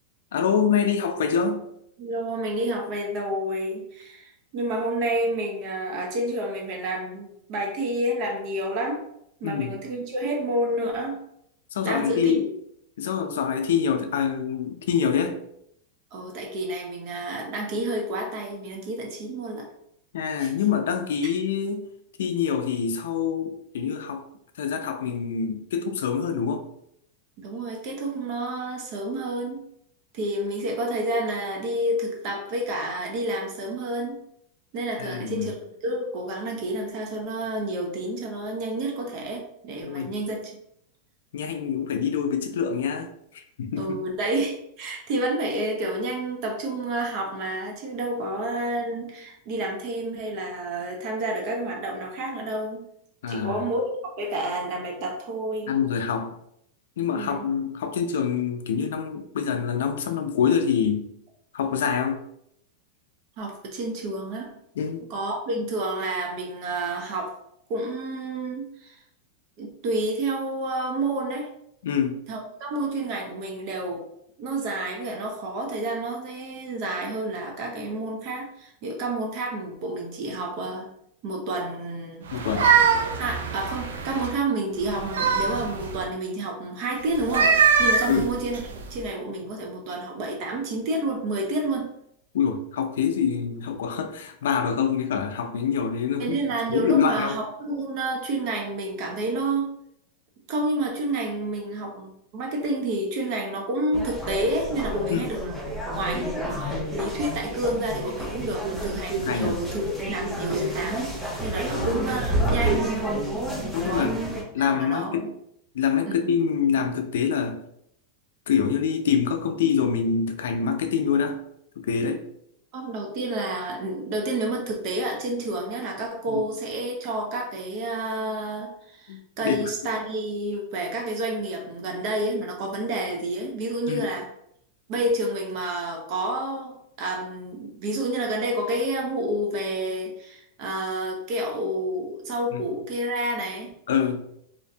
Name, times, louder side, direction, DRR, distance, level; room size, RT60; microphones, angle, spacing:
voice 1, 0.3-1.6 9.4-9.7 11.7-12.5 13.0-15.4 20.1-21.9 22.2-24.3 24.6-26.7 35.0-35.5 39.8-40.1 41.3-44.0 53.2-53.7 55.7-56.3 57.0-61.1 61.5-62.3 64.8-65.0 71.8-72.2 82.3-82.7 88.1-88.3 92.3-96.4 96.7-97.4 105.1-105.3 109.2-109.6 111.6-112.1 113.7-114.2 114.5-115.3 115.7-117.6 118.5-121.4 121.8-122.3 126.3-126.4 129.1-129.2 129.4-129.6 133.9-134.1 142.5-142.6 143.9-144.2, left 7 dB, 85° left, 7 dB, 0.3 m, -25 dB
voice 2, 2.0-9.0 9.4-11.2 11.8-12.3 16.1-19.7 20.4-20.5 27.4-29.6 30.1-34.2 34.7-35.6 35.8-40.6 43.8-52.9 53.3-55.8 57.1-57.5 63.4-64.5 65.1-67.4 67.7-68.9 69.6-71.5 72.0-74.0 74.4-80.9 81.2-82.3 83.2-88.6 88.9-91.9 96.2-99.7 100.5-105.6 105.9-111.1 111.4-113.0 113.9-115.3 116.1-116.3 122.7-134.3 134.9-143.7, right 1 dB, 50° right, 1 dB, 0.6 m, -29 dB
sound 1, 82.3-84.3 84.8-86.0 87.1-89.0, right 6 dB, 90° right, 0.3 m, -23 dB
Train Luzern-Engelberg, 103.9-114.4, right 1 dB, ahead, 0.7 m, -29 dB
2.6 x 2.5 x 2.2 m, 0.73 s
supercardioid pair, 140°, 0 cm